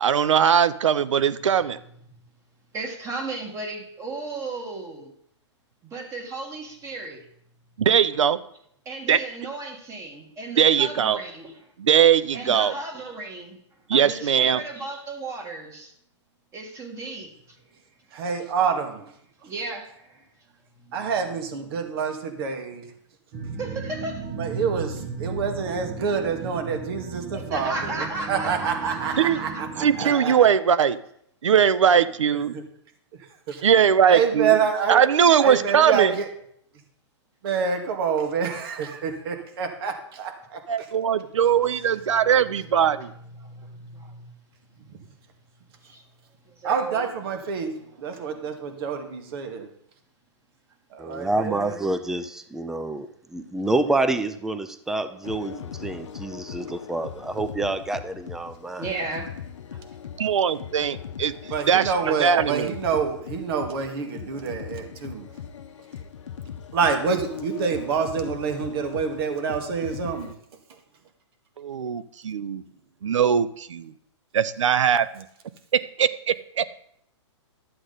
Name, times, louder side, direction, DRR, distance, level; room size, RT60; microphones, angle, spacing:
voice 1, 0.0-1.8 7.8-8.4 9.1-9.2 10.6-11.2 11.8-12.7 13.9-14.6 29.2-29.4 29.8-31.0 31.4-32.5 33.6-34.6 34.9-36.2 40.7-43.1 60.2-61.3 61.7-62.7 71.6-72.6 73.0-73.9 74.3-75.2 76.0-76.6, right 8 dB, 80° right, 15 dB, 0.7 m, -20 dB
voice 2, 1.7-2.2 2.7-5.1 5.8-7.3 8.9-11.5 12.3-13.6 13.9-15.9 16.5-17.6 19.4-20.2 20.7-21.1 23.6-24.3 27.3-29.7 42.0-44.3 45.8-46.0 46.5-47.1 58.8-59.5 59.7-59.8, right 2 dB, 20° right, 2 dB, 1.8 m, -35 dB
voice 3, 18.1-19.1 20.9-22.9 24.4-30.5 32.5-32.6 33.5-33.7 34.1-35.1 35.4-36.3 37.4-40.6 46.6-49.7 50.9-51.8 61.5-65.3 66.7-70.3, right 6 dB, 55° right, 5 dB, 1.9 m, -27 dB
sound 1, 23.3-30.1, right 4 dB, 35° right, 1.4 m, -35 dB
voice 4, 51.0-58.9, right 2 dB, 5° right, 10 dB, 0.4 m, -28 dB
sound 2, 55.2-70.3, left 8 dB, 80° left, 0.8 m, -40 dB
12.5 x 7.8 x 4.0 m, 0.69 s
hypercardioid pair, 145°, 15 cm